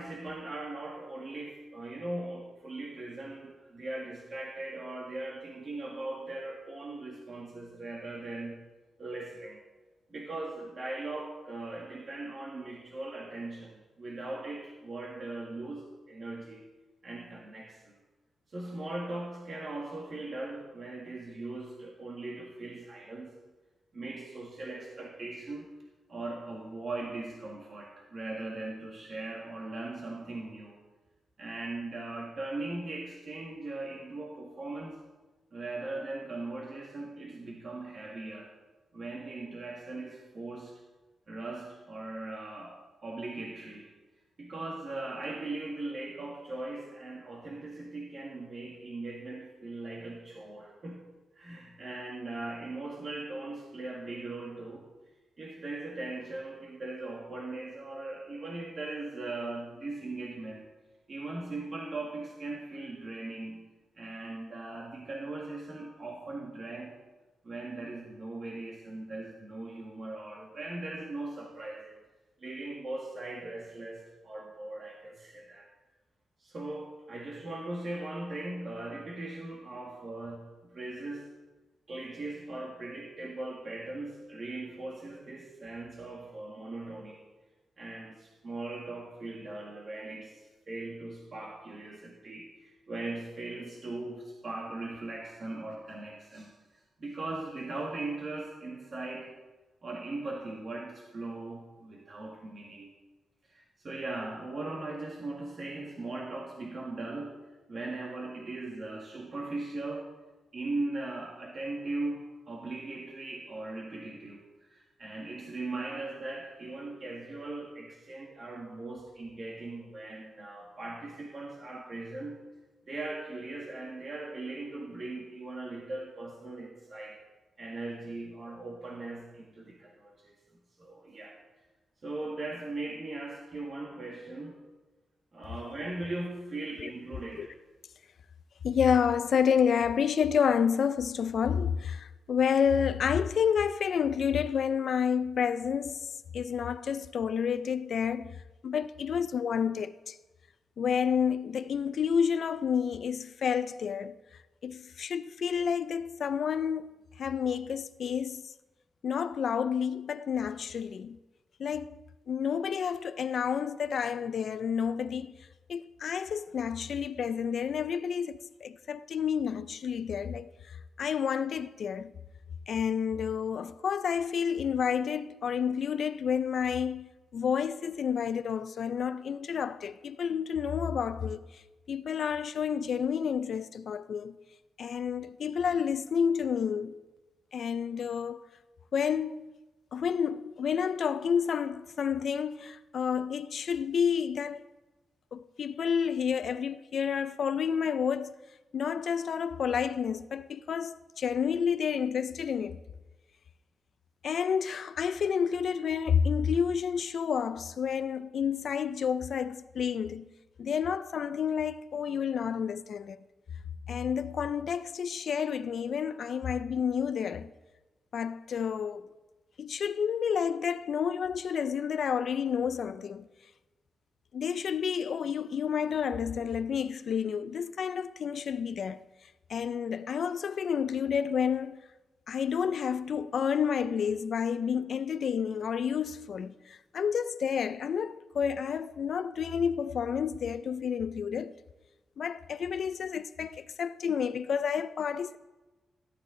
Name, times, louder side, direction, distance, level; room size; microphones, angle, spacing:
voice 1, 0.0-8.6 9.0-9.6 10.1-16.6 17.0-18.0 18.5-23.4 23.9-25.7 26.1-30.8 31.4-35.0 35.5-38.5 38.9-40.7 41.3-43.9 44.4-51.1 51.3-54.9 55.4-60.7 61.1-63.7 64.0-67.0 67.4-72.0 72.4-75.7 76.4-81.3 81.9-87.2 87.8-99.3 99.8-102.9 103.4-107.3 107.7-110.1 110.5-122.4 122.9-127.2 127.6-130.3 130.8-131.4 132.0-134.6 135.3-137.5, right 2 dB, 35° right, 1.8 m, -39 dB
voice 2, 138.6-150.2 150.8-154.2 154.6-158.4 159.0-161.2 161.6-162.0 162.3-165.3 165.7-170.5 171.0-172.1 172.7-181.6 181.9-184.4 184.8-187.0 187.5-188.5 188.9-189.6 189.9-194.6 195.3-198.3 198.7-202.8 204.2-210.3 210.6-213.2 213.9-217.5 218.1-219.0 219.6-223.3 224.3-229.0 229.5-231.8 232.3-241.5 242.2-245.4, left 7 dB, 55° left, 0.4 m, -30 dB
16.0 x 12.5 x 3.8 m
wide cardioid pair, 175°, 0 cm